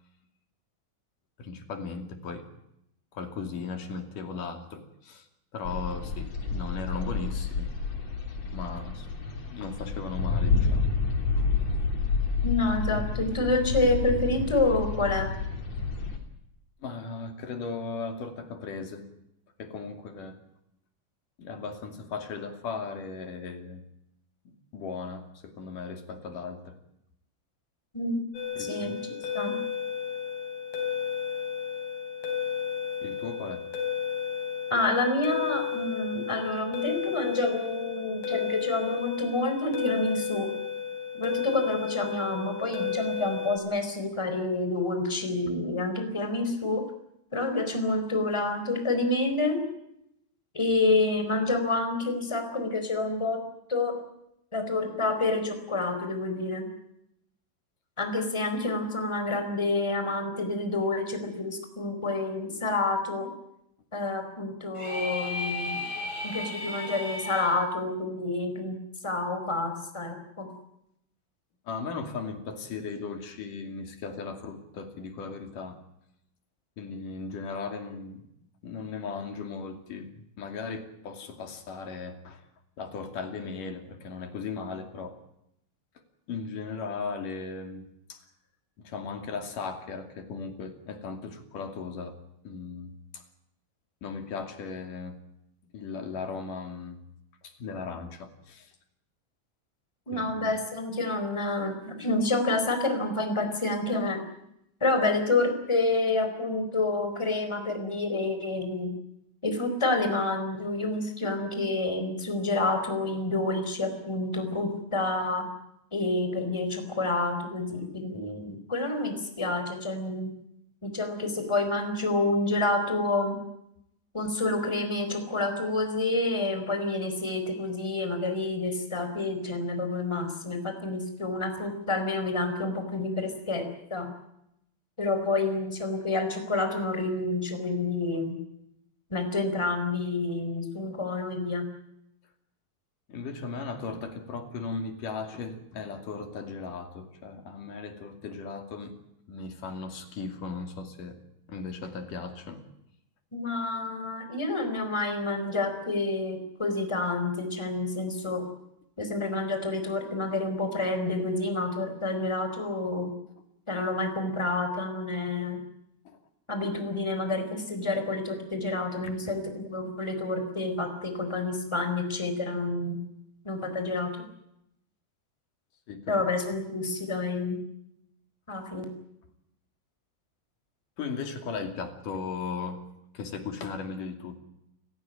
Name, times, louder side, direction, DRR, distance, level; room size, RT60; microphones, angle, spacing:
voice 1, 1.4-2.4 3.1-5.3 5.5-7.7 8.4-10.9 11.4-11.5 16.8-19.1 19.6-20.4 21.4-23.8 24.5-26.8 28.6-29.0 33.0-33.7 71.7-75.8 76.8-78.2 78.6-82.4 82.8-85.2 86.3-88.2 88.8-92.2 92.4-93.2 94.0-95.2 95.7-97.0 97.4-98.7 100.1-100.6 143.1-148.9 149.3-151.2 151.5-152.6 166.1-166.2 169.0-169.2 175.9-176.2 181.0-182.8 183.1-184.4, left 4 dB, 65° left, 6 dB, 4.2 m, -37 dB
sound 1, 5.6-16.2, left 4 dB, 50° left, 4.4 m, -29 dB
voice 2, 12.4-15.3 27.9-28.2 28.6-29.6 34.7-40.5 41.1-46.8 47.3-49.6 50.5-53.4 53.7-54.0 54.5-56.7 58.0-63.3 63.9-65.8 66.2-70.5 100.1-104.2 104.8-108.9 109.4-115.5 115.9-120.3 120.8-123.4 124.1-134.1 135.0-138.4 139.1-141.7 153.3-158.4 159.0-163.1 163.7-165.6 166.5-173.0 173.4-174.2 176.1-177.6 178.5-178.8, left 2 dB, 10° left, 7 dB, 4.0 m, -28 dB
sound 2, 28.3-43.6, left 8 dB, 90° left, 5.5 m, -33 dB
sound 3, 64.7-67.5, left 2 dB, 25° left, 8.1 m, -34 dB
29.5 x 15.5 x 9.2 m, 0.80 s
omnidirectional pair, 4.0 m